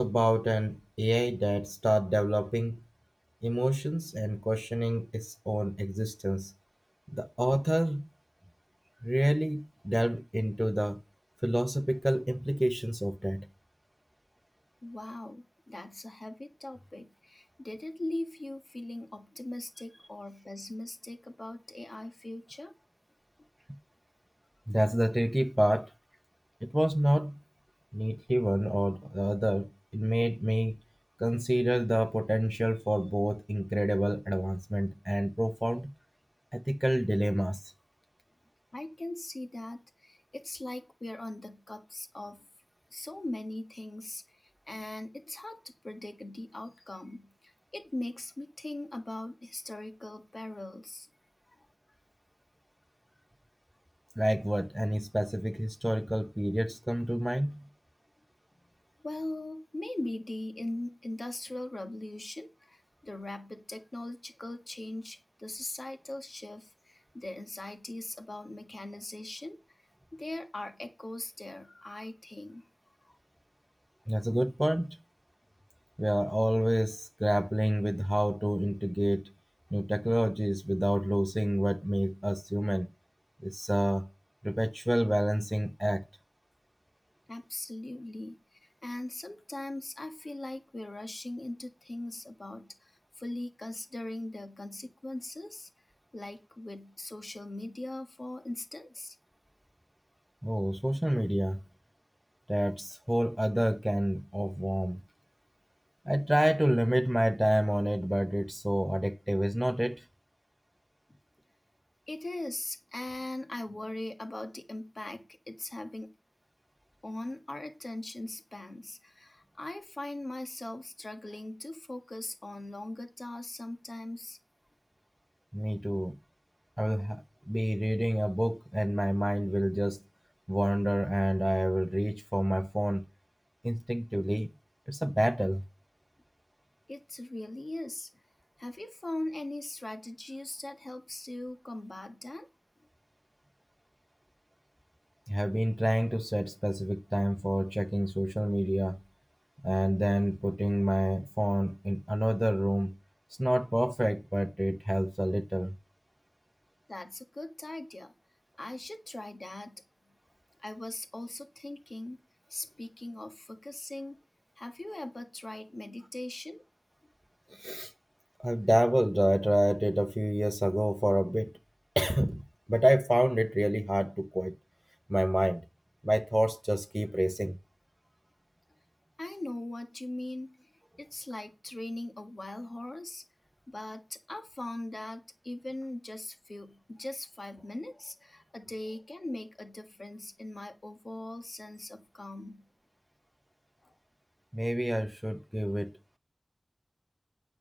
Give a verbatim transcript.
About an A I that start developing emotions and questioning its own existence. The author really delved into the philosophical implications of that. Wow, that's a heavy topic. Did it leave you feeling optimistic or pessimistic about A I future? That's the tricky part. It was not neatly one or the other. It made me consider the potential for both incredible advancement and profound ethical dilemmas. I can see that. It's like we're on the cusp of so many things, and it's hard to predict the outcome. It makes me think about historical perils. Like what? Any specific historical periods come to mind? Well, maybe the in- Industrial Revolution, the rapid technological change, the societal shift, the anxieties about mechanization. There are echoes there, I think. That's a good point. We are always grappling with how to integrate new technologies without losing what makes us human. It's a perpetual balancing act. Absolutely. And sometimes I feel like we're rushing into things about fully considering the consequences, like with social media, for instance. Oh, social media. That's whole other can of worm. I try to limit my time on it, but it's so addictive, is not it? It is, and I worry about the impact it's having on our attention spans. I find myself struggling to focus on longer tasks sometimes. Me too. I will ha- be reading a book and my mind will just wander and I will reach for my phone instinctively. It's a battle. It really is. Have you found any strategies that helps you combat that? I have been trying to set specific time for checking social media and then putting my phone in another room. It's not perfect, but it helps a little. That's a good idea. I should try that. I was also thinking, speaking of focusing, have you ever tried meditation? I've dabbled, I tried it a few years ago for a bit, but I found it really hard to quiet my mind. My thoughts just keep racing. I know what you mean. It's like training a wild horse, but I found that even just few just five minutes a day can make a difference in my overall sense of calm. Maybe I should give it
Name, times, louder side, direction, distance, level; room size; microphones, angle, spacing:
voice 1, 0.0-2.8 3.4-6.5 7.1-8.0 9.0-11.0 11.4-13.5 24.7-25.9 26.6-27.4 27.9-29.7 29.9-30.7 31.2-35.9 36.5-37.6 54.2-57.6 74.1-75.0 76.0-79.2 79.7-82.9 83.4-84.1 84.4-86.1 100.4-101.6 102.5-105.0 106.1-110.0 125.5-126.2 126.8-130.0 130.5-133.0 133.6-134.5 134.9-135.6 145.3-149.0 149.6-153.0 153.4-155.8 167.5-167.9 168.4-171.5 172.0-172.4 172.7-174.6 175.1-175.6 176.0-177.6 194.5-195.9, equal, 10° right, 0.6 m, -28 dB
voice 2, 14.8-22.7 38.7-42.4 42.9-51.1 51.5-51.6 59.0-69.6 70.1-72.7 73.1-73.2 87.3-92.9 93.2-95.7 96.1-99.2 112.1-116.1 117.0-124.4 136.9-138.1 138.6-142.5 156.9-158.1 158.6-159.8 160.6-162.2 162.5-164.2 164.6-166.6 179.2-180.7 181.0-183.2 183.7-192.6 193.8-193.9, left 1 dB, 65° left, 1.5 m, -40 dB
9.5 x 6.1 x 6.2 m
wide cardioid pair, 45°, 0 cm